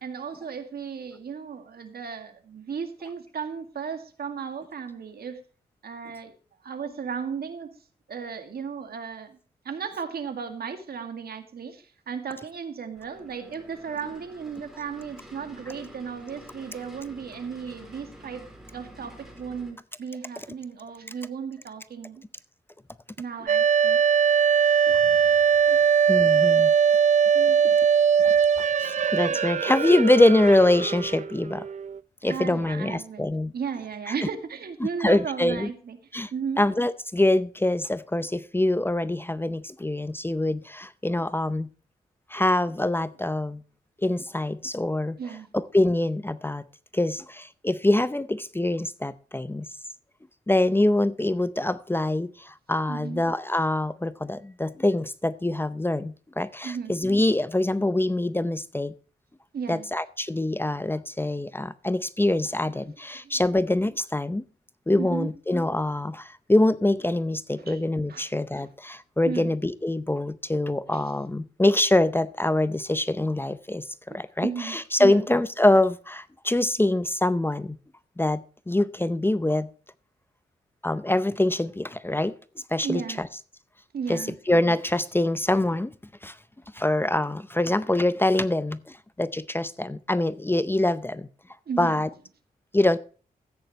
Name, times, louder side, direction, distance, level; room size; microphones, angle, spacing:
voice 1, 0.0-5.4 5.8-6.4 6.6-7.7 8.1-9.4 9.6-18.5 18.7-22.2 23.2-24.0 25.7-25.9 26.5-26.9 27.3-27.6 32.2-33.3 33.5-36.0 36.3-36.6 45.2-45.5 52.9-53.2 56.6-57.0 59.5-59.9 62.6-62.7 63.2-63.3 65.0-65.3 67.6-67.8 68.1-68.3 68.6-68.7 69.3-69.5 74.1-75.3 82.8-83.2 83.9-84.4 91.7-92.0, right 6 dB, 75° right, 2.0 m, -35 dB
Old Heater Fan, 13.0-19.7, equal, ahead, 4.3 m, -48 dB
sound 1, 23.5-32.0, right 7 dB, 50° right, 0.5 m, -21 dB
voice 2, 26.1-26.7 28.2-31.7 32.2-33.5 35.0-35.7 36.1-36.3 36.6-41.7 42.3-43.6 44.0-45.2 45.5-46.6 46.9-49.7 50.5-58.9 59.7-64.4 64.9-77.8 78.2-79.7 80.8-82.3 82.7-83.3 84.1-85.9 86.2-86.4 86.7-91.3 91.8-92.1 92.7-93.0, left 1 dB, 15° left, 0.6 m, -24 dB
14.0 x 9.4 x 3.0 m
cardioid pair, 85°, 16 cm